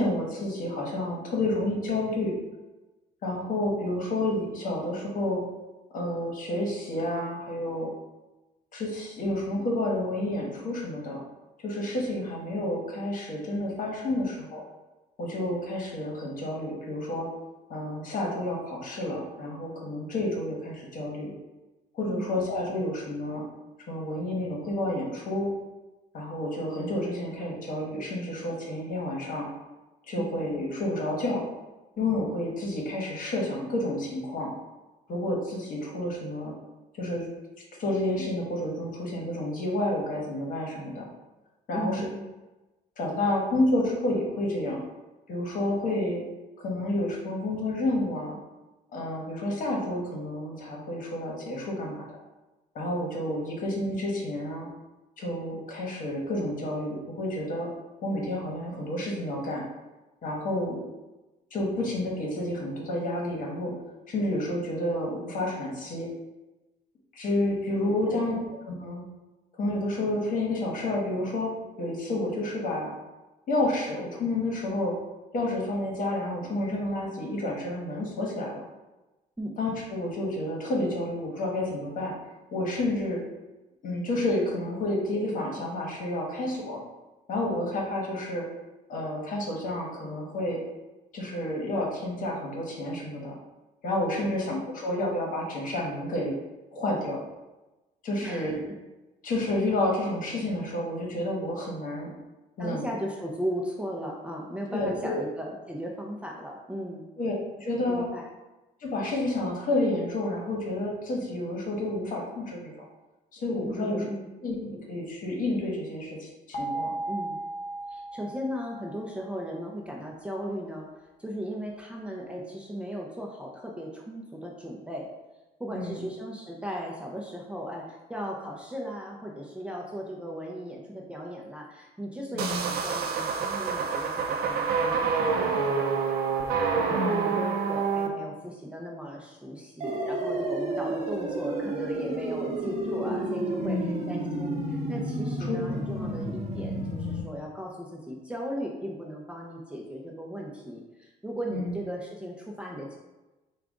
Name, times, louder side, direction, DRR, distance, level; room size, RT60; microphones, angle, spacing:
voice 1, 0.0-2.3 3.2-5.4 5.9-7.9 8.7-11.2 11.6-14.6 15.2-17.3 17.7-21.3 21.9-23.4 23.9-25.5 26.1-29.5 30.1-31.4 32.0-34.5 35.1-36.5 37.0-37.3 37.8-41.1 41.7-42.1 43.0-44.8 45.3-46.2 46.6-48.4 48.9-52.2 52.7-54.7 55.2-57.7 58.0-59.7 60.2-60.8 61.5-63.7 64.1-66.1 67.1-68.4 68.6-69.0 69.6-71.5 71.8-72.9 73.5-74.9 75.3-78.6 79.6-82.1 82.5-83.2 83.8-86.8 87.3-88.4 88.9-90.6 91.1-93.3 93.8-96.3 96.7-97.2 98.0-98.6 99.2-102.1 102.6-102.8 104.7-105.2 107.2-108.1 108.8-112.8 113.3-114.0 114.4-116.9 125.7-126.0 132.3-132.7 136.9-137.4 143.0-143.2 143.6-144.0 145.5-145.6 151.5-151.7, left 1 dB, 55° left, -1 dB, 1.2 m, -30 dB
voice 2, 41.7-42.2 68.0-68.2 79.4-79.5 94.2-94.5 98.2-98.6 102.6-107.1 107.9-108.3 113.6-114.3 117.1-117.4 117.9-120.9 121.2-125.1 125.6-135.9 136.7-153.0, equal, 5° right, -2 dB, 0.6 m, -37 dB
sound 1, 116.5-119.5, right 2 dB, 35° left, 0.9 m, -36 dB
sound 2, 132.4-138.1, right 5 dB, 65° right, 0.6 m, -27 dB
sound 3, 139.8-147.2, right 1 dB, 40° right, 0.9 m, -31 dB
4.8 x 2.3 x 3.7 m, 1.1 s
cardioid pair, 110°, 17 cm